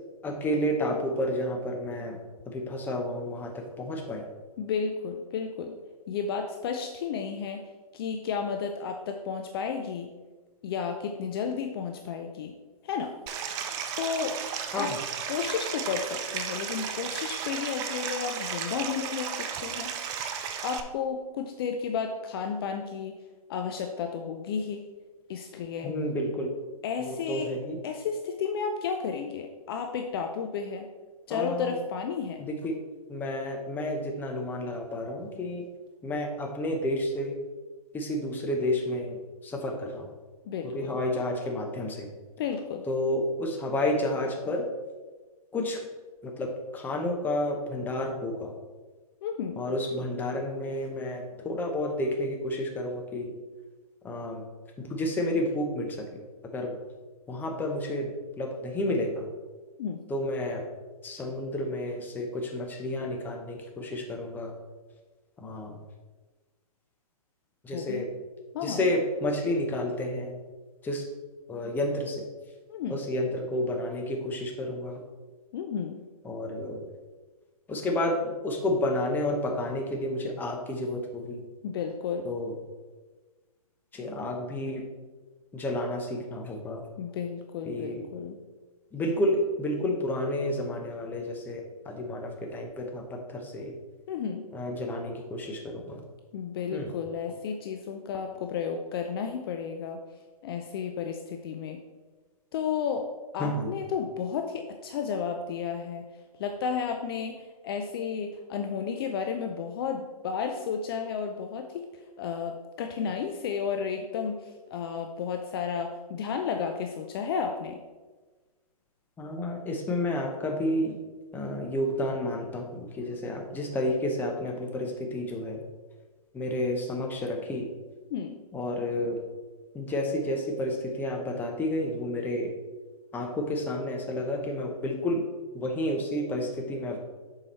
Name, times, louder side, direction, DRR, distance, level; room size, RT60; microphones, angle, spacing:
voice 1, 0.2-2.2 2.5-4.2 14.7-15.0 25.8-26.5 27.0-27.8 31.3-31.8 32.4-32.8 33.1-35.6 36.0-37.4 37.9-40.1 40.6-42.1 42.9-44.7 45.5-45.8 46.2-48.5 49.6-53.3 54.0-54.4 54.8-56.2 56.5-56.7 57.3-58.1 58.4-59.2 60.1-60.6 61.0-64.5 65.4-65.8 67.6-68.1 68.6-70.4 70.8-71.1 71.5-72.3 72.9-75.0 76.2-76.8 77.7-81.4 82.2-82.5 83.9-84.8 85.5-86.8 87.6-88.0 88.9-93.7 94.5-96.0 96.7-96.9 103.4-103.7 119.2-120.9 121.3-125.6 126.3-127.7 128.5-129.2 129.7-132.5 133.1-135.2 135.5-137.0, left 1 dB, 10° left, 2 dB, 0.8 m, -30 dB
voice 2, 4.6-5.7 6.1-10.1 10.6-12.5 12.8-13.1 14.0-14.4 14.8-14.9 15.3-19.9 20.6-23.2 23.5-24.8 25.3-25.9 26.8-27.5 27.8-30.9 31.3-32.4 40.5-41.0 42.4-42.8 49.2-49.6 59.8-60.0 67.7-68.0 68.5-68.8 72.7-73.0 75.5-76.0 81.6-82.3 87.0-88.4 94.1-94.4 96.3-100.0 100.4-101.8 102.5-103.1 103.3-106.0 106.4-117.8 128.1-128.4, left 6 dB, 40° left, 5 dB, 0.5 m, -32 dB
Stream, 13.3-20.8, right 7 dB, 15° right, 0.4 m, -34 dB
7.1 x 4.8 x 4.2 m, 1.3 s
hypercardioid pair, 140°, 19 cm